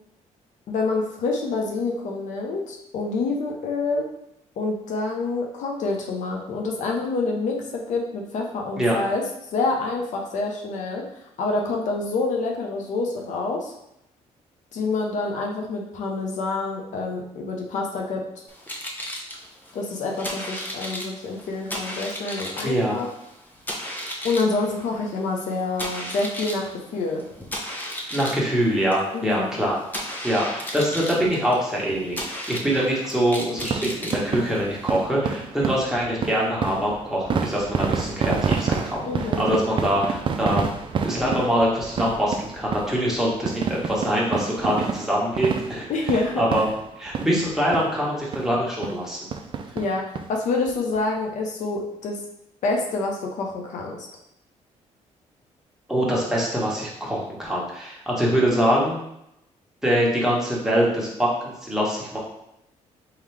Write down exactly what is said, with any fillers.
wenn man frische Basilikum nimmt, Olivenöl und dann Cocktailtomaten und das einfach nur in den Mixer gibt mit Pfeffer und Ja. Salz, sehr einfach, sehr schnell, aber da kommt dann so eine leckere Soße raus, die man dann einfach mit Parmesan ähm, über die Pasta gibt. Das ist etwas, was ich ähm, wirklich empfehlen kann, sehr schnell und einfach. Ja. Und ansonsten koche ich immer sehr, sehr viel nach Gefühl. Nach Gefühl, ja, ja, Mhm. klar. Ja, das, da bin ich auch sehr ähnlich. Ich bin da nicht so, so strikt in der Küche, wenn ich koche. Denn was ich eigentlich gerne habe am Kochen, ist, dass man ein bisschen kreativ sein kann. Also, dass man da, da ein bisschen einfach mal etwas zusammenbasteln kann. Natürlich sollte es nicht etwas sein, was so gar nicht zusammengeht. Ja. Aber ein bisschen Freiraum kann man sich da, glaube ich, schon lassen. Ja, was würdest du sagen, ist so das Beste, was du kochen kannst? Oh, das Beste, was ich kochen kann. Also ich würde sagen, die, die ganze Welt des Backens, die lasse ich mal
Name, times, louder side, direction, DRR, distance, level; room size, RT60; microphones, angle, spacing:
voice 1, 0.7-4.1 4.6-9.2 9.5-11.0 11.4-13.7 14.7-18.2 19.7-23.1 24.2-27.2 29.1-29.6 39.1-39.4 45.9-46.4 49.7-52.2 52.6-54.1, left 3 dB, 70° left, 0 dB, 0.7 m, -27 dB
sound 1, 18.5-34.9, equal, 15° left, 0.8 m, -35 dB
voice 2, 22.6-23.0 28.1-29.8 30.2-40.7 41.0-45.9 46.3-46.7 47.0-49.2 55.9-59.0 59.8-61.3 61.6-62.2, equal, 5° right, -5 dB, 1.3 m, -24 dB
sound 2, 33.6-47.5 47.7-47.9 48.3-48.4 48.8-49.0 49.3-50.3 50.7-50.8 51.0-51.1, right 6 dB, 40° right, 0.4 m, -28 dB
3.7 x 3.0 x 3.4 m, 0.81 s
cardioid pair, 95°, 13 cm